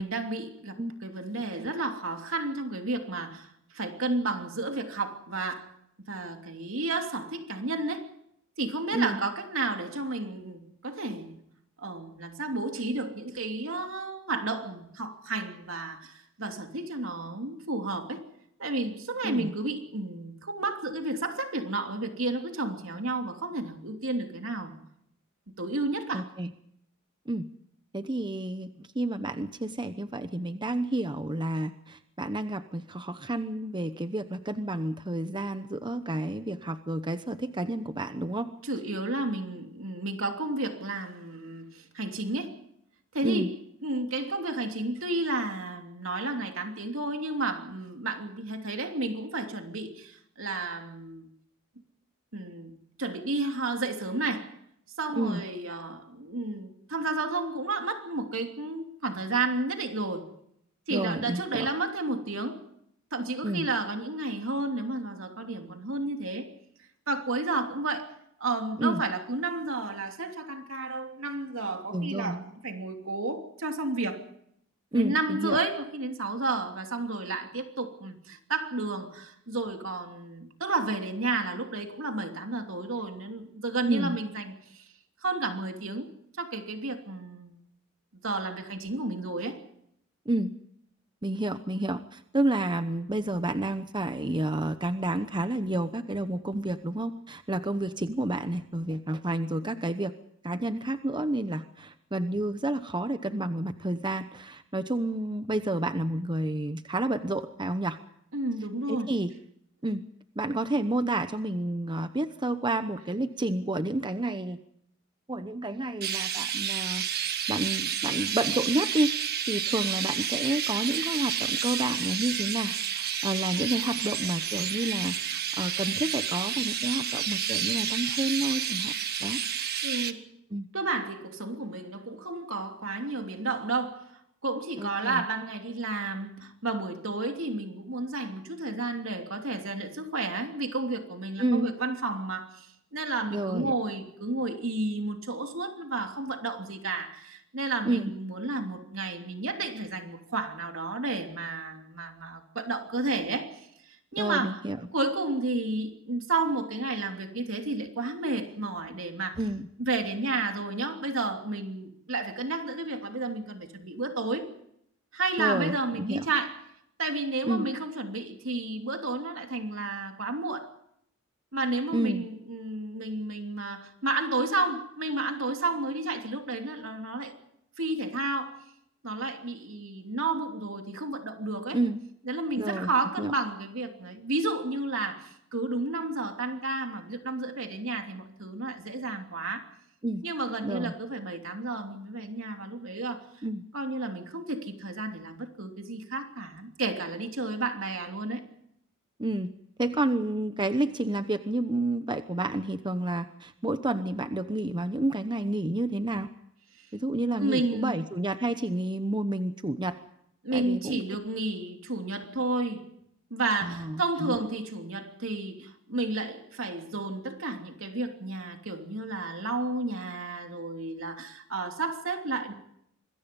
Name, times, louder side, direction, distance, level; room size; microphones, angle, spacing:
voice 1, 0.0-5.7 6.1-8.1 8.6-11.4 11.8-18.3 18.6-24.8 25.6-26.3 38.6-42.6 43.1-43.5 43.8-51.3 52.3-54.6 55.0-60.3 60.9-62.6 63.1-66.5 67.1-68.1 68.4-74.2 74.9-84.8 85.2-86.1 86.4-87.6 88.2-89.6 100.5-100.6 108.3-109.1 129.4-130.3 130.7-153.7 154.1-154.6 154.9-159.4 159.8-164.5 165.1-166.6 167.0-170.7 171.5-177.4 177.8-178.6 179.0-181.8 182.2-189.7 190.2-193.2 193.7-198.4 206.8-206.9 207.4-208.0 210.4-212.9 213.3-222.5, right 2 dB, 75° right, 3.1 m, -32 dB
voice 2, 26.1-26.5 27.3-27.5 27.9-38.5 43.2-43.5 55.2-55.4 60.9-61.7 63.4-63.7 68.8-69.0 71.9-72.4 74.9-75.6 83.9-84.2 90.3-90.5 91.2-100.1 100.4-108.0 108.9-109.3 109.8-110.0 110.4-114.6 115.3-117.0 117.5-119.1 119.5-125.1 125.6-128.9 129.2-129.4 130.5-130.7 134.8-135.2 141.4-141.7 143.3-143.7 147.8-148.1 154.2-154.8 159.4-159.7 165.4-166.3 167.5-167.7 171.9-172.2 181.7-182.0 182.6-182.9 183.2-183.3 190.0-190.2 190.6-190.9 193.4-193.6 199.2-199.5 199.8-206.3 206.9-209.9 210.5-211.0 213.6-214.4, right 1 dB, 20° right, 0.9 m, -30 dB
Chirp tweet, 116.0-130.1, right 9 dB, 50° right, 1.5 m, -30 dB
26.0 x 21.5 x 5.4 m
head